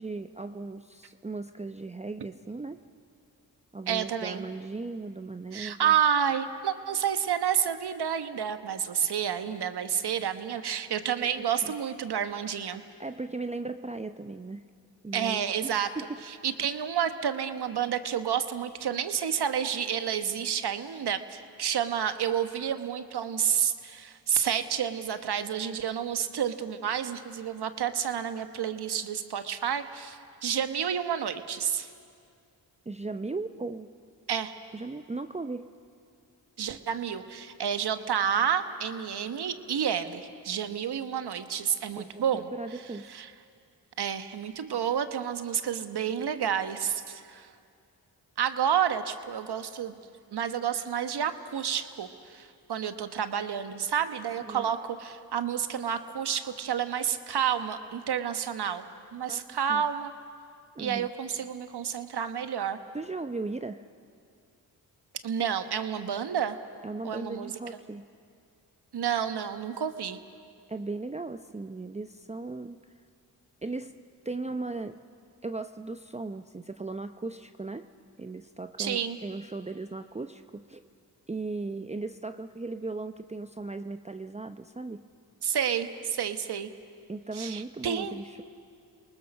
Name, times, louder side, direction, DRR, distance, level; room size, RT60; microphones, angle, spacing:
voice 1, 0.0-2.8 3.7-5.9 11.1-11.7 13.0-14.6 15.0-16.2 32.9-33.9 34.7-35.7 42.0-43.0 54.5-54.7 59.3-59.4 59.7-59.8 60.8-61.1 62.9-63.9 66.8-68.0 70.7-72.8 73.6-73.9 74.2-75.0 75.4-77.9 78.2-80.8 81.3-85.0 87.1-88.4, right 3 dB, 15° right, 8 dB, 0.7 m, -37 dB
voice 2, 3.9-4.4 5.5-12.8 15.1-15.9 16.4-31.9 34.3-34.5 36.6-42.5 43.1-43.3 44.0-47.5 48.4-50.0 50.3-58.8 59.1-60.1 60.8-62.8 65.2-66.6 67.0-67.5 68.9-70.2 78.8-79.2 85.4-86.7 87.3-88.2, right 8 dB, 65° right, 10 dB, 1.3 m, -30 dB
28.5 x 19.5 x 6.5 m, 2.3 s
supercardioid pair, 45°, 42 cm